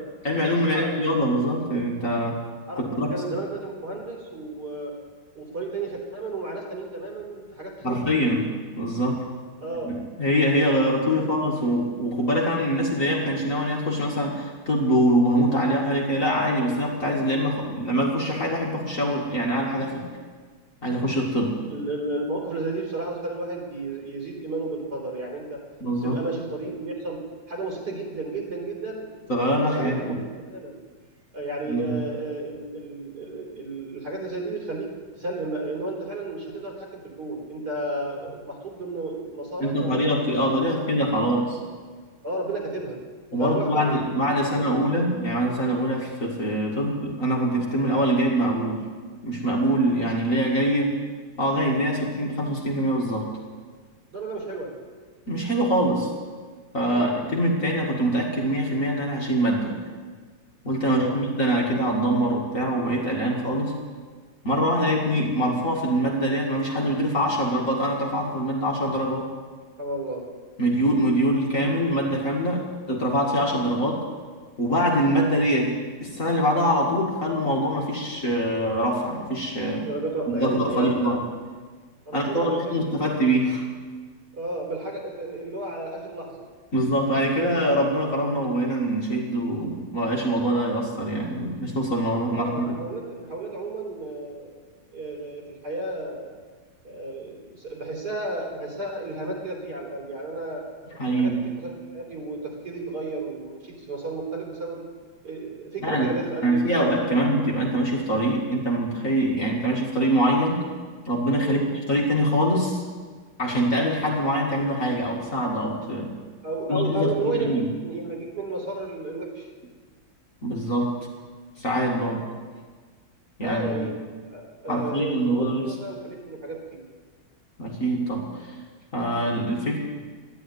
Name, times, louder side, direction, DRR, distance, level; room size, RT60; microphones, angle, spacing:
voice 1, 0.2-2.4 2.8-3.4 7.8-8.5 8.8-9.2 9.8-20.0 20.8-21.5 25.8-26.2 29.3-30.2 31.7-32.0 39.6-41.6 43.3-48.8 49.2-51.0 51.4-53.3 55.3-56.1 56.7-59.7 60.6-63.7 64.4-69.3 70.6-74.0 74.6-79.9 80.3-81.2 82.1-83.7 86.7-92.7 101.0-101.3 105.8-106.1 106.4-110.6 111.1-112.8 113.4-116.1 116.7-117.7 120.4-120.9 121.6-122.2 123.4-123.9 124.7-125.7 127.6-128.6 128.9-129.8, equal, 40° left, -2 dB, 2.4 m, -24 dB
voice 2, 2.7-4.9 5.4-8.0 9.6-9.9 11.2-11.3 21.7-25.6 26.0-27.2 27.5-29.1 29.7-30.8 31.3-34.9 35.2-40.8 42.2-43.0 43.4-44.8 54.1-54.7 56.9-57.1 60.9-61.2 69.8-70.2 79.9-81.2 82.1-83.0 84.3-86.4 92.3-94.6 94.9-96.4 96.8-104.9 105.2-106.9 111.4-111.7 116.4-119.5 123.4-123.9 124.3-126.8, right 2 dB, 50° right, -2 dB, 4.1 m, -33 dB
13.0 x 11.0 x 9.6 m, 1.5 s
omnidirectional pair, 2.3 m